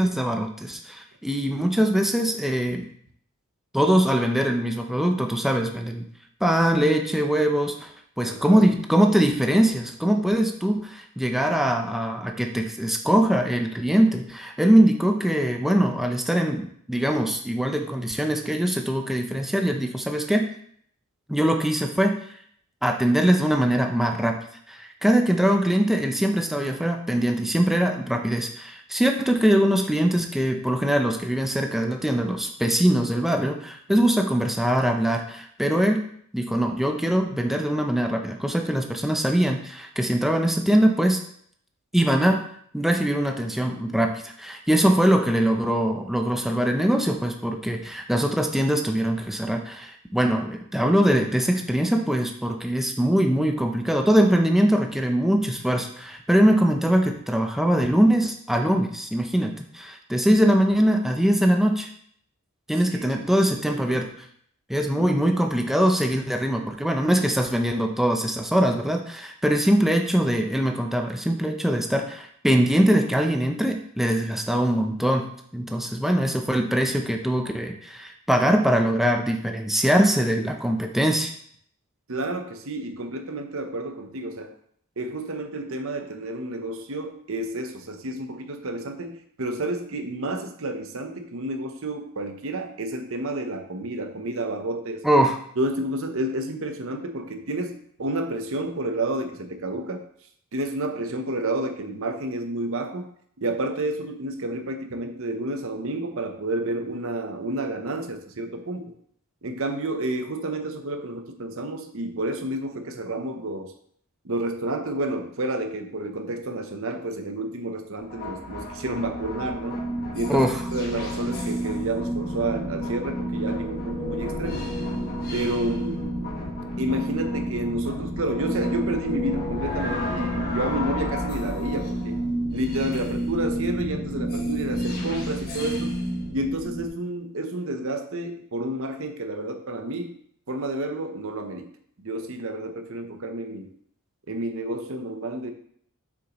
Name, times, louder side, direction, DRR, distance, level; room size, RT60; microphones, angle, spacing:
voice 1, 0.0-2.8 3.7-6.0 6.4-7.9 8.2-20.5 21.3-22.4 22.8-24.4 24.7-36.0 36.3-41.2 41.9-42.5 42.7-61.9 62.7-64.1 64.7-81.3 95.0-95.4 120.3-120.6, right 1 dB, ahead, 3 dB, 0.6 m, -22 dB
voice 2, 8.2-8.6 33.9-34.0 62.9-63.1 63.3-64.0 65.0-65.4 82.1-84.5 85.0-95.1 95.6-100.0 100.5-103.1 103.4-108.9 109.4-113.7 114.2-119.8 120.1-124.7 125.3-126.2 126.8-132.2 132.5-136.0 136.3-140.1 140.5-141.7 142.0-143.7 144.3-145.5, right 1 dB, 65° right, 6 dB, 0.9 m, -30 dB
sound 1, 118.0-136.9, equal, 45° left, 1.6 m, -30 dB
7.7 x 6.2 x 3.0 m, 0.64 s
head